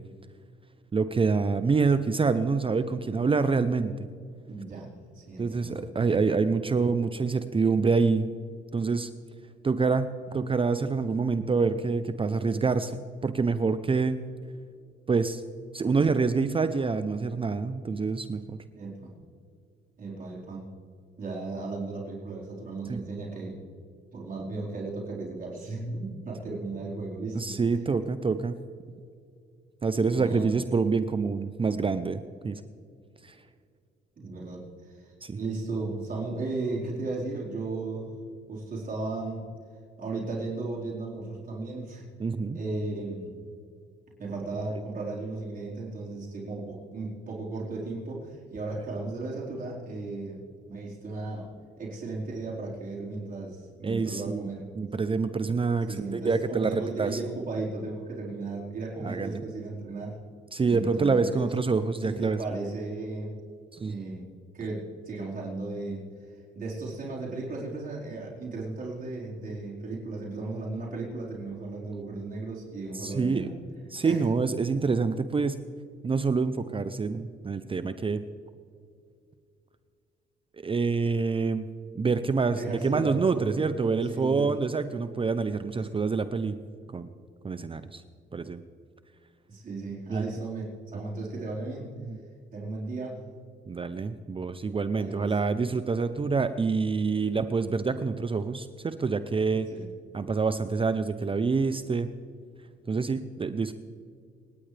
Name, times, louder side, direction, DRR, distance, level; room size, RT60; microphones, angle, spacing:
voice 1, 0.9-4.1 5.4-8.3 8.7-9.1 9.6-14.2 15.1-15.4 15.7-18.6 22.9-23.0 27.3-28.6 29.8-32.6 33.2-33.4 35.2-35.4 42.2-42.6 53.8-54.4 54.8-57.2 59.0-59.4 60.5-62.4 63.7-63.9 72.9-73.5 73.9-75.6 76.0-78.2 80.6-81.7 81.9-86.6 86.9-87.1 87.4-88.0 88.3-88.6 90.1-90.3 90.9-91.0 92.1-92.2 93.7-99.7 100.1-102.1 102.9-103.7, right 4 dB, 25° right, 11 dB, 0.6 m, -26 dB
voice 2, 4.5-5.8 18.7-19.1 20.0-20.6 21.2-23.6 24.1-27.6 30.1-30.6 34.2-38.1 38.5-39.4 40.0-42.1 42.5-43.3 44.2-50.4 50.7-51.5 51.8-54.6 55.9-60.2 60.7-61.5 62.0-63.3 63.8-64.3 64.5-66.0 66.5-73.5 74.0-74.3 82.5-84.6 85.8-85.9 89.5-91.9 92.5-93.2 95.0-95.3 99.7-99.9, right 3 dB, 45° right, -5 dB, 4.5 m, -35 dB
27.0 x 10.0 x 3.3 m, 2.2 s
cardioid pair, 90°, 20 cm